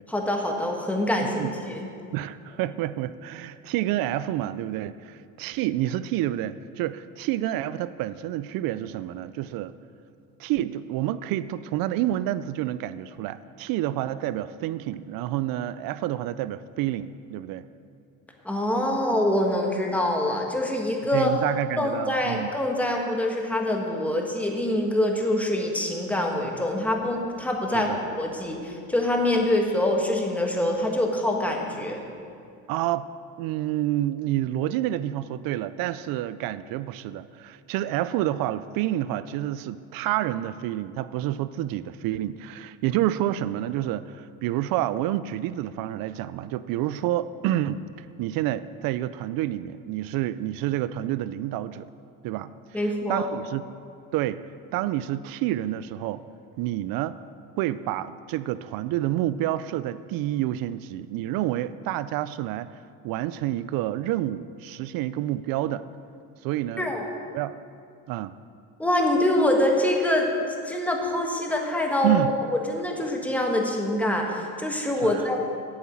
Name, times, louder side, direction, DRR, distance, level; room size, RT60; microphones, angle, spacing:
voice 1, 0.1-1.9 18.4-21.4 21.8-32.0 52.7-53.3 66.8-67.0 68.8-70.3 70.6-72.2 72.5-75.4, left 1 dB, 5° left, 1 dB, 1.5 m, -25 dB
voice 2, 1.2-1.5 2.1-9.7 10.4-17.7 21.1-22.5 27.7-28.0 32.7-33.1 33.4-51.9 52.2-52.8 53.1-53.6 54.1-54.4 54.7-56.2 56.6-57.2 57.6-62.7 63.0-65.9 66.4-66.9 67.3-67.6 68.1-68.3 72.0-72.3 75.0-75.1, right 13 dB, 75° right, 14 dB, 0.5 m, -28 dB
8.7 x 7.1 x 8.6 m, 2.4 s
cardioid pair, 120°, 35 cm